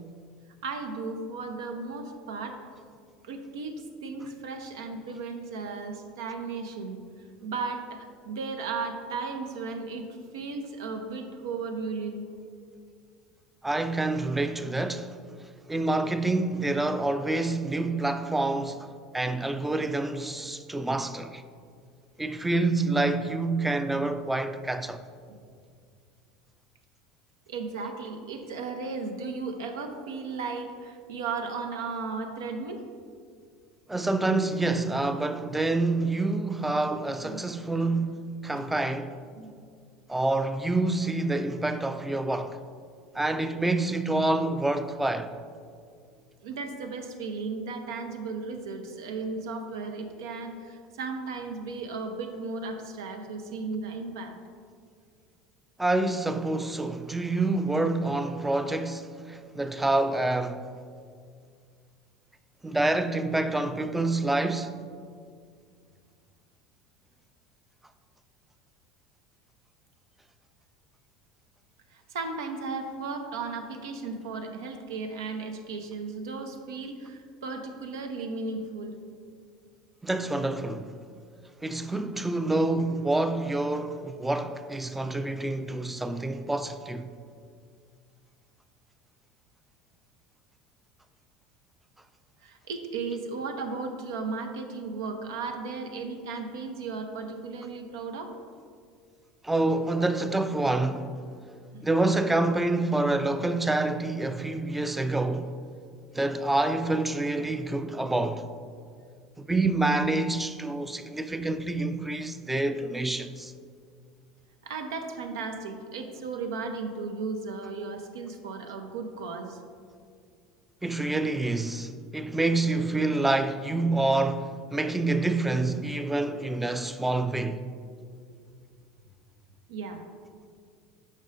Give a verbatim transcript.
I do for the most part. It keeps things fresh and prevents uh, stagnation. But there are times when it feels a bit overwhelming. I can relate to that. In marketing, there are always new platforms and algorithms to master. It feels like you can never quite catch up. Exactly. It's a race. Do you ever feel like you're on a treadmill? Uh, sometimes, yes, uh, but then you have a successful campaign or you see the impact of your work and it makes it all worthwhile. That's the best feeling, the tangible results. In software, it can sometimes be a bit more abstract, seeing the impact. I suppose so. Do you work on projects that have a direct impact on people's lives? Sometimes I have worked on applications for healthcare and education, so those feel particularly meaningful. That's wonderful. It's good to know what your work is contributing to something positive. It is. What about your marketing work? Are there any campaigns you are particularly proud of? Oh, that's a tough one. There was a campaign for a local charity a few years ago that I felt really good about. We managed to significantly increase their donations. Uh, that's fantastic. It's so rewarding to use uh, your skills for a good cause. It really is. It makes you feel like you are making a difference even in a small way. Yeah.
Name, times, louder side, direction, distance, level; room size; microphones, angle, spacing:
voice 1, 0.6-2.7 3.2-7.0 7.4-10.1 10.3-12.3 25.3-25.4 27.5-32.8 37.2-37.4 39.4-39.6 46.4-54.4 71.9-79.0 92.4-98.4 99.9-100.1 101.7-101.8 114.6-119.6 129.7-130.0, right 4 dB, 90° right, 0.6 m, -35 dB
voice 2, 13.6-15.2 15.7-18.9 19.1-21.4 22.2-25.0 33.9-39.2 40.1-42.6 43.1-45.3 55.8-60.7 62.6-64.8 80.0-80.9 81.6-87.1 99.4-101.2 101.8-105.5 106.1-108.5 109.4-113.5 120.8-127.6, right 2 dB, 10° right, 0.4 m, -27 dB
6.2 x 5.2 x 4.0 m
supercardioid pair, 100°, 2 cm